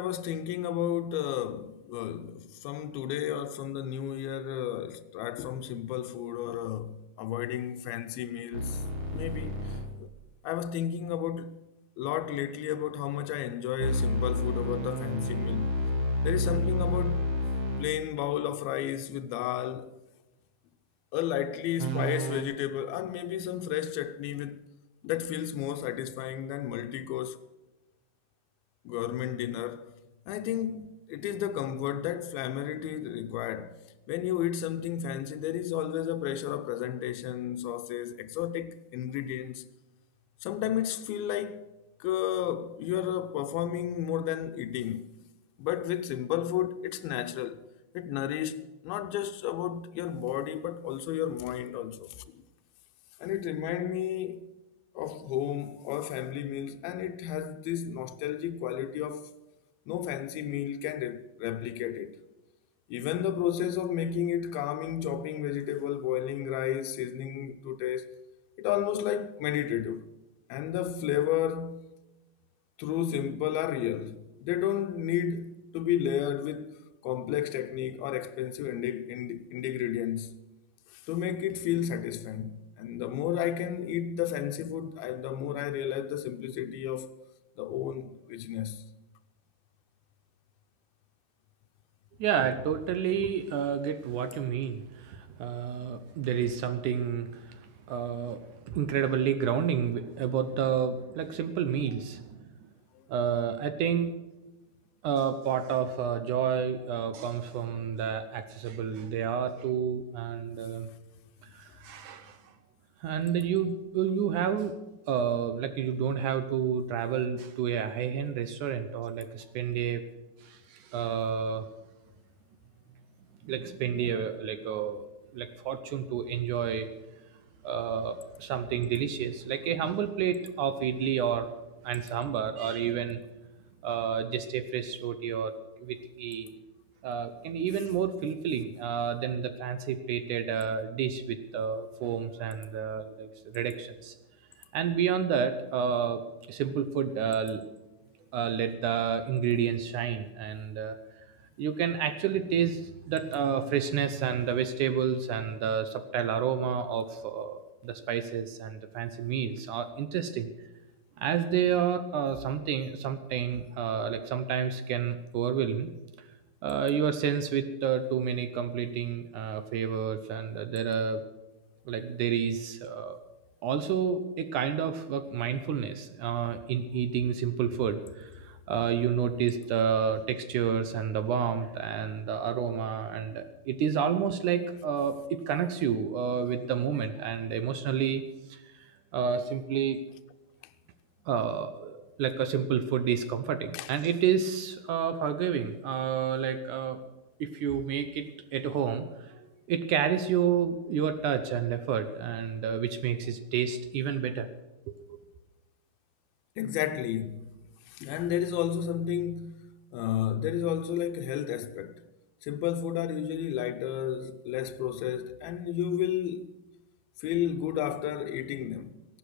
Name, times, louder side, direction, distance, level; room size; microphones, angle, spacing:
voice 1, 0.0-8.8 9.1-10.1 10.4-11.6 12.0-15.8 16.2-17.3 17.8-20.0 21.1-24.6 25.0-27.4 28.9-29.9 30.3-33.7 34.1-39.7 40.4-41.7 42.0-45.1 45.6-47.6 47.9-52.4 53.2-54.4 55.0-59.3 59.9-62.1 62.9-68.1 68.6-70.0 70.5-71.8 72.8-76.8 77.0-80.3 80.9-87.2 87.6-88.8 103.0-103.1 187.5-187.6 193.7-193.9 206.6-207.5 207.9-212.0 212.4-216.5 217.2-219.0, left 11 dB, 80° left, 2.5 m, -32 dB
sound 1, 8.5-9.9 13.8-17.9 21.8-22.4, left 1 dB, 45° right, 2.1 m, -30 dB
voice 2, 92.2-102.4 103.1-104.1 105.0-110.9 111.5-112.4 113.0-114.7 115.1-120.0 120.4-121.7 123.4-126.9 127.6-131.5 131.8-133.2 133.8-136.6 137.0-144.2 144.7-146.2 146.5-147.6 148.3-151.0 151.6-160.5 161.2-165.9 166.6-171.2 171.9-173.2 173.6-188.2 188.5-188.6 189.1-190.0 191.3-197.0 197.4-204.5 204.9-205.0, right 8 dB, 75° right, 1.9 m, -30 dB
15.5 x 11.5 x 6.2 m
omnidirectional pair, 4.4 m